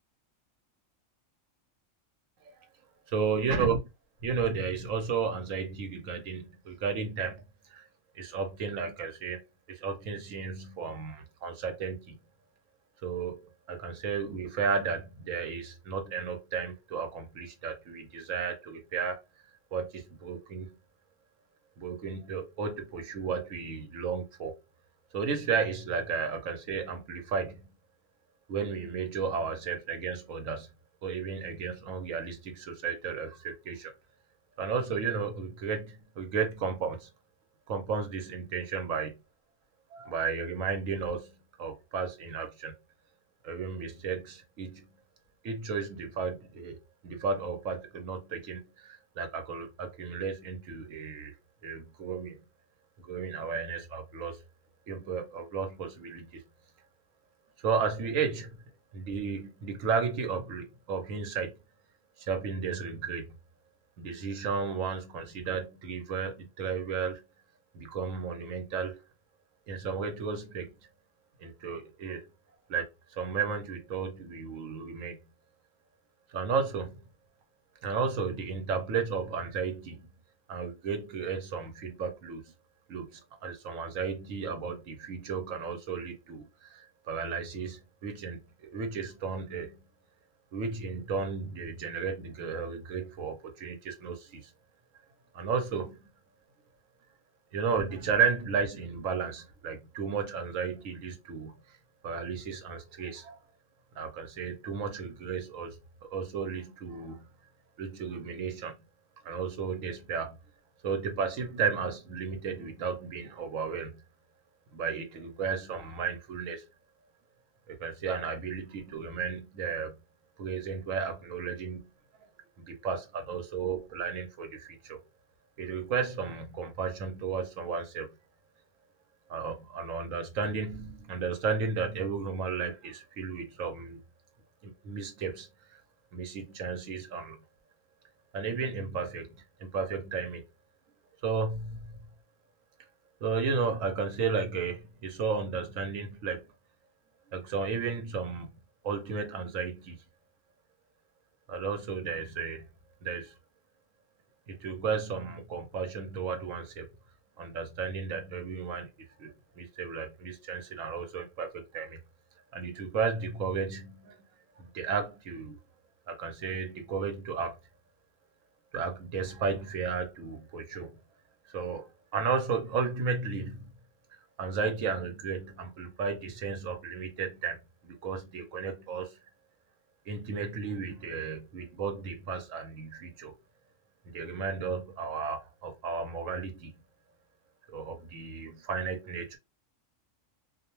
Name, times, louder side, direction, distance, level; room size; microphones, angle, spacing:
voice 1, 3.1-3.8 4.2-7.4 7.7-7.9 8.1-9.4 9.7-12.2 13.0-13.4 13.7-19.2 19.7-20.7 21.8-24.5 25.1-27.7 28.5-30.7 31.0-33.9 34.6-37.1 37.7-39.1 39.9-42.7 43.4-44.9 45.4-46.8 47.0-51.3 51.6-52.4 53.0-54.4 54.9-56.4 57.6-58.6 58.9-61.5 62.2-63.3 64.0-67.2 67.7-69.0 69.7-70.7 71.4-72.3 72.7-75.2 76.3-77.1 77.8-80.1 80.5-82.5 82.9-89.8 90.5-94.5 95.3-96.1 97.5-101.5 102.0-103.4 104.0-105.8 106.1-107.2 107.8-108.7 109.2-110.4 110.8-114.0 114.7-116.6 117.7-119.9 120.4-121.9 122.6-125.0 125.6-128.1 129.3-134.0 134.6-135.5 136.1-137.4 138.3-140.4 141.2-141.9 143.2-146.4 147.3-148.5 148.8-150.0 151.5-152.7 153.0-153.3 154.5-156.9 157.4-158.9 159.2-162.0 162.5-164.2 164.6-165.6 166.1-167.5 168.7-171.0 171.5-173.7 174.4-177.6 177.8-179.2 180.1-183.3 184.1-186.7 187.7-189.4, right 5 dB, 85° right, 1.1 m, -33 dB
2.6 x 2.1 x 2.8 m
omnidirectional pair, 1.3 m